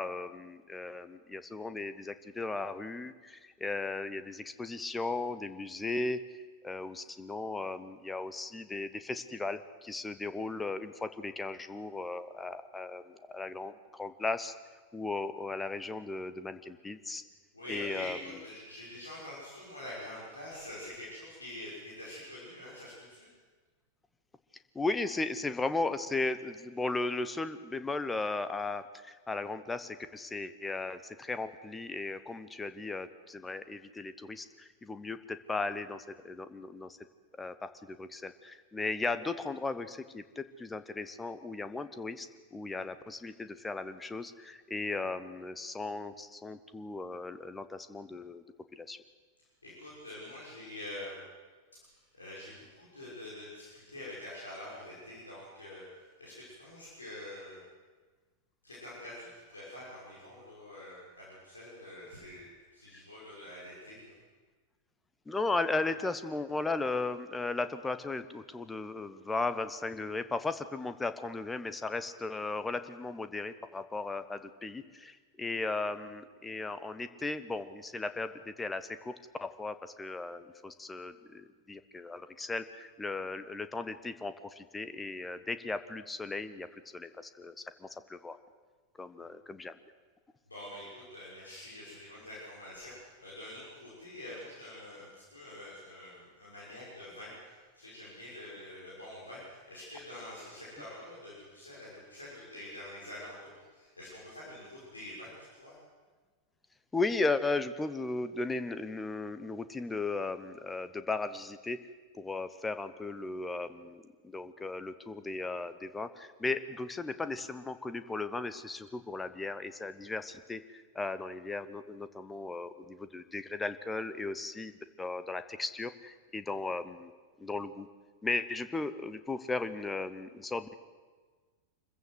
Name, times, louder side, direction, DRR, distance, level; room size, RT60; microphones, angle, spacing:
voice 1, 0.0-6.2 6.6-14.5 14.9-17.2 17.7-18.3 24.7-37.0 37.4-48.4 48.7-49.0 65.3-88.4 89.0-89.8 106.9-111.8 112.2-124.7 125.0-127.1 127.4-127.9 128.2-130.7, left 3 dB, 10° left, 12 dB, 1.0 m, -36 dB
voice 2, 17.5-23.3 49.6-51.2 51.9-57.6 58.6-64.1 90.5-105.8, left 1 dB, 80° left, -7 dB, 5.9 m, -46 dB
25.0 x 15.0 x 8.1 m, 1.4 s
figure-of-eight pair, 90°, 0 cm